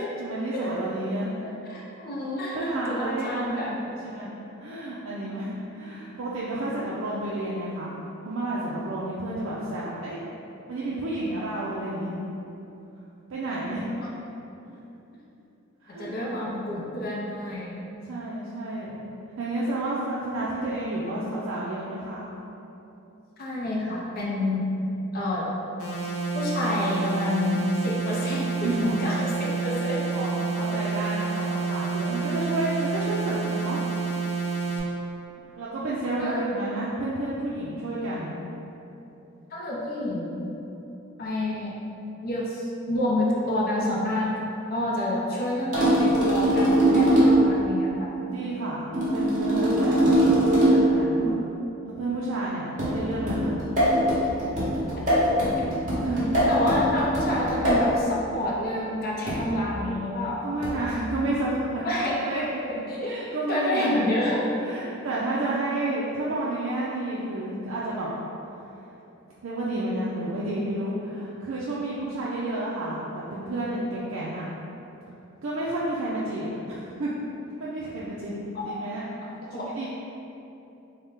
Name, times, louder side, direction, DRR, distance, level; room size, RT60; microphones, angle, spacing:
voice 1, 0.2-1.3 2.5-4.3 4.6-10.2 10.7-12.1 13.3-13.8 15.8-16.5 18.1-19.0 19.4-22.3 28.6-29.0 29.8-33.8 35.6-38.4 48.3-51.4 51.9-53.5 55.4-55.6 56.0-56.3 60.4-61.8 62.1-62.6 63.0-64.0 64.6-68.1 69.4-74.5 75.4-77.1 77.6-79.1 79.4-79.9, right 1 dB, 65° right, -7 dB, 0.4 m, -31 dB
voice 2, 1.4-3.9 16.0-17.7 23.4-24.6 25.1-25.5 26.3-30.1 30.7-30.8 36.2-36.4 39.5-40.6 41.2-41.7 42.2-44.3 44.7-48.1 50.1-50.4 51.2-51.4 55.5-55.7 56.5-60.7 61.8-62.2 62.9-63.1 63.5-64.4 78.5-78.8 79.2-79.7, left 1 dB, 45° left, -4 dB, 0.4 m, -28 dB
sound 1, 25.8-34.8, right 4 dB, 75° left, 0.7 m, -29 dB
sound 2, 45.7-47.5 48.9-50.9 52.8-57.9 59.3-59.6 60.6-60.9, right 1 dB, 35° right, 0.9 m, -22 dB
3.9 x 2.1 x 3.5 m, 2.9 s
head